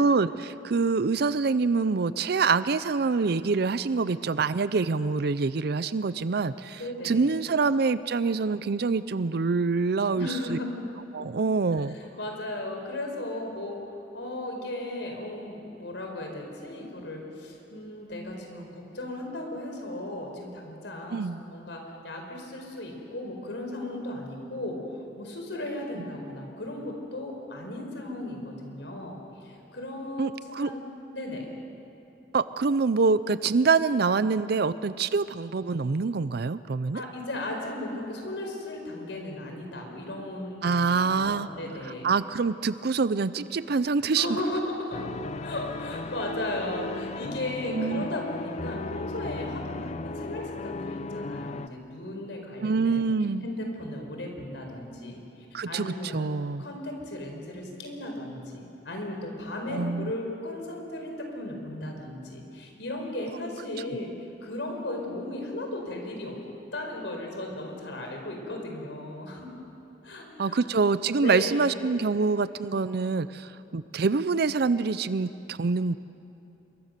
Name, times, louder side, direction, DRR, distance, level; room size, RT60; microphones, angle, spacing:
voice 1, 0.0-10.6 11.1-12.0 21.1-21.4 30.2-30.7 32.3-37.0 40.6-41.5 42.0-44.3 47.7-48.1 52.6-53.5 55.5-56.6 59.7-60.1 70.4-76.0, right 4 dB, 60° right, 14 dB, 0.5 m, -25 dB
voice 2, 6.7-7.3 10.1-10.8 11.7-13.8 14.1-24.8 25.2-30.8 31.1-31.5 36.9-42.1 44.1-45.1 45.4-53.0 53.4-55.2 55.5-64.1 64.4-66.4 66.7-69.5 70.0-70.6 71.2-71.8, left 1 dB, 85° left, 2 dB, 4.8 m, -36 dB
sound 1, 44.9-51.7, left 3 dB, 40° left, 0.6 m, -36 dB
27.5 x 23.0 x 6.7 m, 2.9 s
head